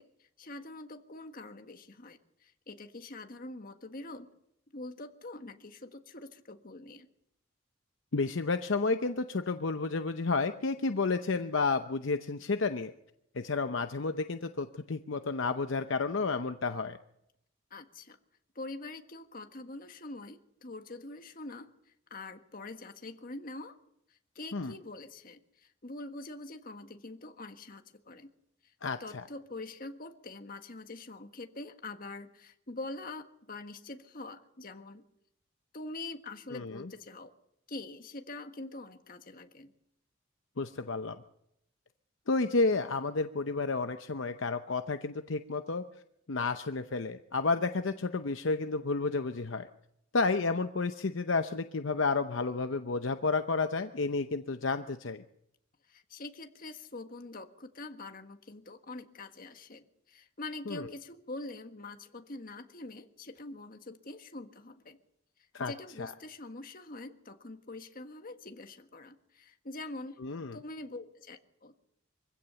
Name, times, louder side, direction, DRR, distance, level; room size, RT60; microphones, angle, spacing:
voice 1, 0.0-4.3 4.7-7.1 17.7-18.2 18.5-23.8 24.1-28.3 28.6-28.7 29.0-35.0 35.7-37.3 37.7-39.7 55.9-65.0 65.6-70.2 70.5-71.7, left 2 dB, 45° left, 6 dB, 1.6 m, -44 dB
voice 2, 8.1-12.9 13.3-17.0 24.5-24.7 28.8-29.2 36.5-36.9 40.6-41.2 42.3-45.9 46.3-49.7 50.1-55.2 60.7-60.8 65.5-65.7 66.0-66.1 70.2-70.6, left 3 dB, 70° left, 8 dB, 0.7 m, -31 dB
24.5 x 16.0 x 6.9 m, 0.78 s
head